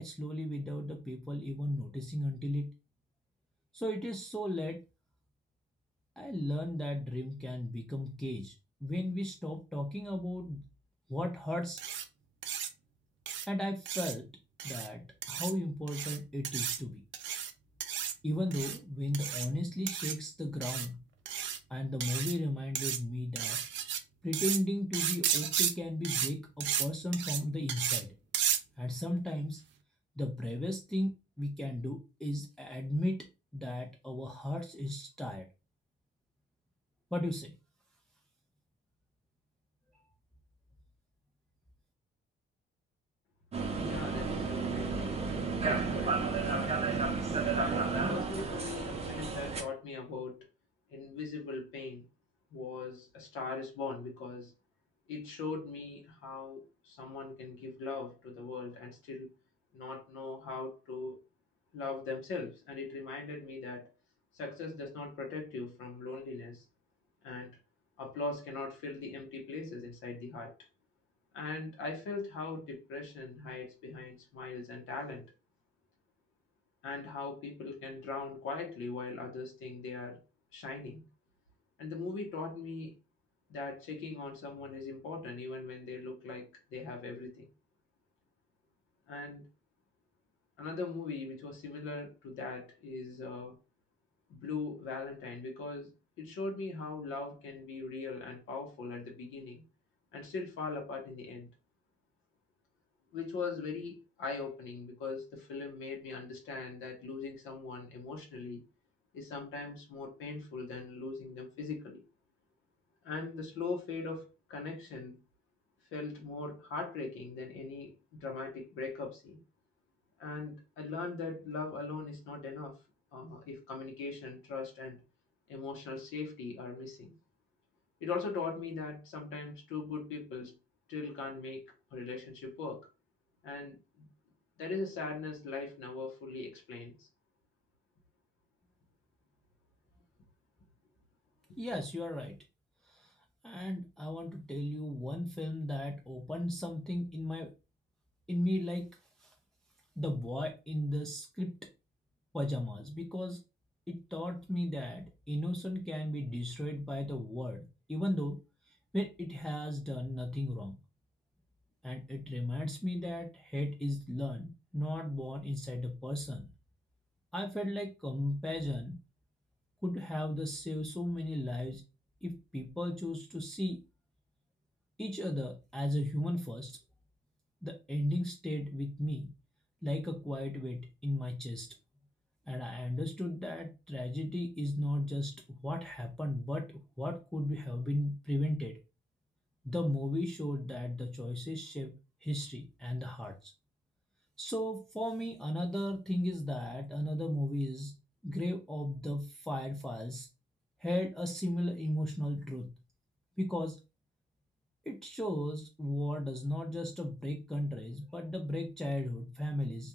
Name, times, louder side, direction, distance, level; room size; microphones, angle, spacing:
voice 1, 0.0-2.7 3.7-4.8 6.2-8.5 8.8-10.7 11.1-11.8 13.5-14.3 14.6-17.0 18.2-21.0 21.7-23.6 24.2-28.2 28.8-29.6 30.2-35.5 37.1-37.6 141.6-142.4 142.8-143.1 143.4-147.5 148.3-149.3 150.0-151.6 152.3-153.4 153.9-158.4 158.7-160.8 161.8-166.5 167.3-169.0 169.8-171.8 172.2-173.8 175.0-176.8 177.6-179.3 179.8-181.8 182.5-188.8 189.6-191.9 192.2-193.5 194.4-197.9 198.2-200.3 200.8-202.8 203.4-203.8 204.9-209.9, left 1 dB, 5° left, 0.4 m, -36 dB
sound 1, 11.8-12.0 12.4-12.7 13.3-13.5 13.9-14.1 14.6-14.9 15.2-15.5 15.9-16.2 16.4-16.8 17.1-17.5 17.8-18.1 18.5-18.8 19.1-19.5 19.9-20.1 20.6-20.9 21.3-21.6 22.0-22.4 22.8-23.0 23.4-24.0 24.3-24.6 24.9-25.7 26.0-26.3 26.6-26.9 27.1-27.4 27.7-28.0 28.3-28.6, right 9 dB, 70° right, 0.5 m, -33 dB
sound 2, 43.5-49.6, right 4 dB, 30° right, 0.7 m, -32 dB
voice 2, 43.7-45.2 45.6-46.8 47.5-50.4 50.9-52.0 52.5-54.5 55.1-59.3 59.7-61.2 61.7-63.9 64.3-66.6 67.2-67.5 68.0-70.5 71.3-75.3 76.8-80.2 80.5-81.0 81.8-83.0 83.5-87.5 89.1-89.5 90.6-93.6 94.3-99.6 100.1-101.5 103.1-108.6 109.1-112.0 113.0-115.1 115.9-119.4 120.2-122.8 123.1-125.0 125.5-127.2 128.0-130.5 130.9-131.6 131.9-132.9 133.4-134.1 134.6-137.1, left 4 dB, 85° left, 0.8 m, -40 dB
2.3 x 2.3 x 2.9 m
cardioid pair, 90°, 20 cm